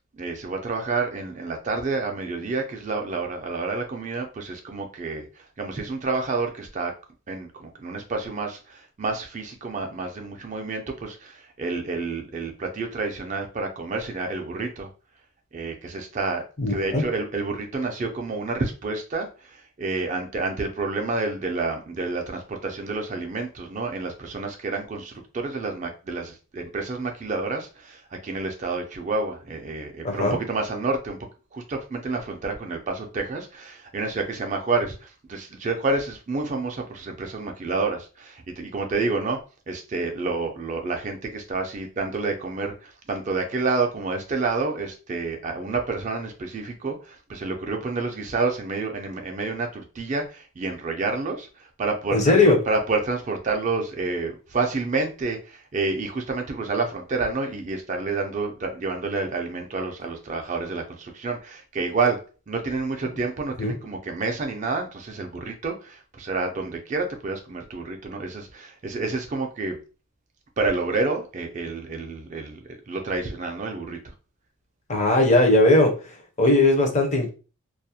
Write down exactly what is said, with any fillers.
Eh, se va a trabajar en, en la tarde a mediodía, que es la, la hora, a la hora de la comida, pues es como que, digamos, si es un trabajador que está en, como que en un espacio más, más físico, más, más de mucho movimiento, pues el, el, el platillo tradicional para comer sería el burrito, eh, que es esta, que de hecho Ya. el, el burrito nació como una respuesta eh, ante, ante el problema del- de la, de la transportación de los alimentos, ¿no? En las personas que eran constructores de las, ma- de las empresas maquiladoras aquí en el estado de Chihuahua, eh, eh, pero un Ajá. poquito más al norte, un po- justamente en la frontera con El Paso, Texas, hay una ciudad que se llama Juárez. Entonces, Ciudad Juárez es muy famosa por sus empresas maquiladoras. Y, te- y como te digo, ¿no? Este, lo, lo- la gente que estaba así dándole de comer, tanto de aquel lado como de este lado, este, a una persona en específico, pues se le ocurrió poner los guisados en medio, en, en medio de una tortilla y enrollarlos para poder, ¿En transpor- serio? para poder transportarlos eh, fácilmente eh, y justamente cruzar la frontera, ¿no? Y, y estarle dando, da- llevándole el alimento a los, a los trabajadores de la construcción, que igual no tienen mucho tiempo, no tienen Ujú. como que mesa ni nada, entonces el burrito, pues era donde quiera te podías comer tu burrito, ¿no? Ese es, ese, ese es como que para el obrero eh, el, el- el- el- lo tradicional, ¿no? El burrito. Ah, ya, ya veo. Oye, es bastante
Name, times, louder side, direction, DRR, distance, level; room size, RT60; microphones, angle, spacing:
voice 1, 0.1-6.9 7.3-14.9 15.5-16.4 16.7-31.2 31.5-39.4 39.7-62.2 62.5-69.8 70.6-74.1, right 3 dB, 35° right, 3 dB, 0.3 m, -29 dB
voice 2, 16.6-17.1 30.0-30.3 52.1-52.6 63.6-63.7 74.9-77.3, left 2 dB, 30° left, 3 dB, 0.5 m, -19 dB
2.3 x 2.0 x 2.7 m, 0.34 s
head